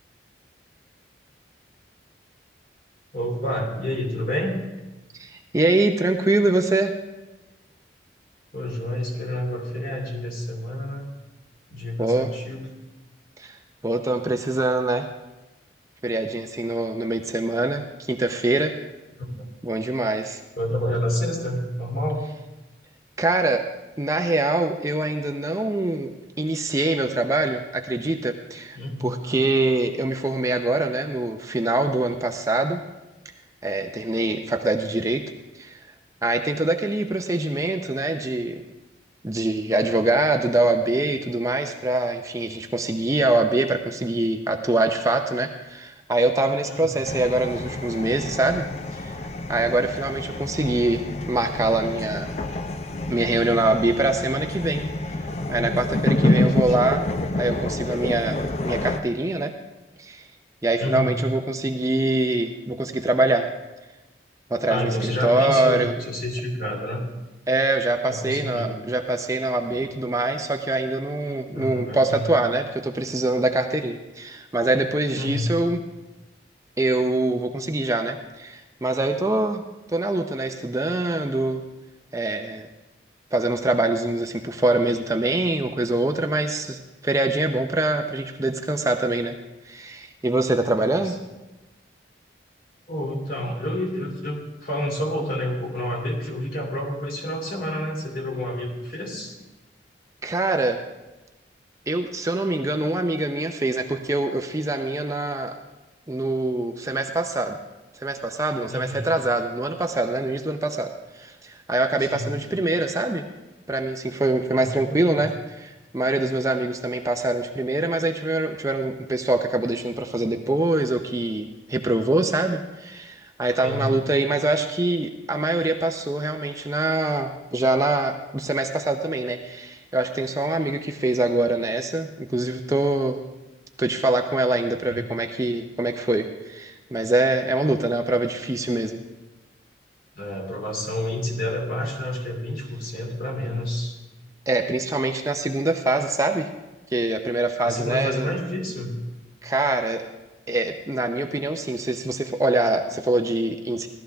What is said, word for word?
Opa, e aí, tudo bem? E aí, tranquilo, e você? Ô, João, esperando para feriadinho dessa semana, né? Dia Pô, cansativo. pô, tamo precisando, né? Feriadinho assim no, no meio de semana, quinta-feira, bom demais. Vai trabalhar na sexta? Normal? Cara, na real, eu ainda não iniciei meu trabalho, acredita? Uhum. Porque eu me formei agora, né, no final do ano passado, é, terminei faculdade de Direito. Aí tem todo aquele procedimento, né, de, de advogado, da O A B e tudo mais, para, enfim, a gente conseguir a O A B, para conseguir atuar de fato, né? Aí eu tava nesse processo aí agora nos últimos meses, sabe? Aí agora finalmente eu consegui marcar lá minha, minha reunião na O A B para a semana que vem. Aí na quarta-feira que vem eu vou lá, aí eu consigo a minha, minha carteirinha, né? E aí finalmente eu vou Uhum. conseguir, vou conseguir trabalhar. Vou atrás Ah, de um então você já tem seu, escritório. seu certificado, né? É, eu já Para passei na, conseguir. já passei na O A B e tudo mais, só que eu ainda não, não posso Uhum. atuar, né? Porque eu tô precisando da carteirinha. Mas aí depois disso Uhum. eu, eu vou conseguir já, né? Mas aí eu tô, tô na luta, né? Estudando, é, fazendo uns trabalhos assim por fora mesmo também, uma coisa ou outra, mas feriadinho é bom pra, pra gente poder descansar também, né? E você tá trabalhando? Nossa. Ô, então, eu, eu, eu falando, só voltando aí um pouco na U A B, porque eu vi que a prova foi esse final de semana, né? Você teve algum amigo que fez? Cara, eu, se eu não me engano, uma amiga minha fez, né? Porque eu, eu fiz a minha na, no semestre passado. Semestre passado? Não, semestre Uhum. retrasado. No ano passado, né? No início do ano passado. Aí eu acabei passando de Sim. primeira, sabe? Pra mim, assim, foi, foi mais tranquilo, né? A maioria dos meus amigos também passaram de primeira, mas aí tiveram, tiveram um pessoal que acabou deixando pra fazer depois, ou que reprovou, sabe? Aí tava na luta aí, Uhum. mas eu acho que a maioria passou realmente na já na do semestre passado também, né? Eu acho que tem só uma amiga que fez agora nessa, inclusive tô tô de falar com ela ainda pra ver como é que como é que foi. Mas é é uma luta, né? É uma prova difícil mesmo. A aprovação, o índice dela é baixo, né? Acho que é vinte por cento para menos. É, principalmente na segunda fase, sabe? Que a primeira A fase, segunda fase é mais né? difícil. Cara, é, na minha opinião, sim. Se, se você for olhar, você falou de índice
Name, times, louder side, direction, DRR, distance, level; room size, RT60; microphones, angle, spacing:
voice 1, 3.1-4.5 8.5-11.0 11.7-12.6 19.2-19.4 20.6-22.3 28.7-29.2 46.6-47.1 56.1-56.8 60.8-61.2 64.7-67.0 68.0-68.7 69.7-69.8 71.5-72.3 75.1-75.5 90.7-91.1 92.9-99.3 108.7-109.1 112.0-112.3 114.5-115.2 123.6-124.0 134.9-135.0 140.1-143.9 147.6-149.0, left 1 dB, 55° left, -1 dB, 3.0 m, -29 dB
voice 2, 5.2-7.0 12.0-12.3 13.4-13.6 13.8-15.1 16.0-18.8 19.6-20.4 23.2-23.7 24.0-32.8 33.6-35.2 35.6-35.8 36.2-38.6 39.2-48.7 48.9-49.2 49.5-52.3 53.1-55.2 55.5-57.1 57.3-59.5 60.0-60.3 60.6-63.5 64.5-66.0 67.5-75.8 76.8-79.6 79.9-81.7 82.1-82.7 83.3-89.4 89.7-91.2 100.2-100.8 101.9-105.6 106.1-107.6 107.9-113.3 113.7-133.2 133.8-139.0 144.5-146.5 146.9-148.3 149.4-150.1 150.5-153.9, right 2 dB, 20° right, 5 dB, 0.6 m, -24 dB
London Tube Ride, 47.0-59.0, left 2 dB, 35° left, 0.6 m, -27 dB
17.0 x 13.0 x 3.5 m, 1.1 s
head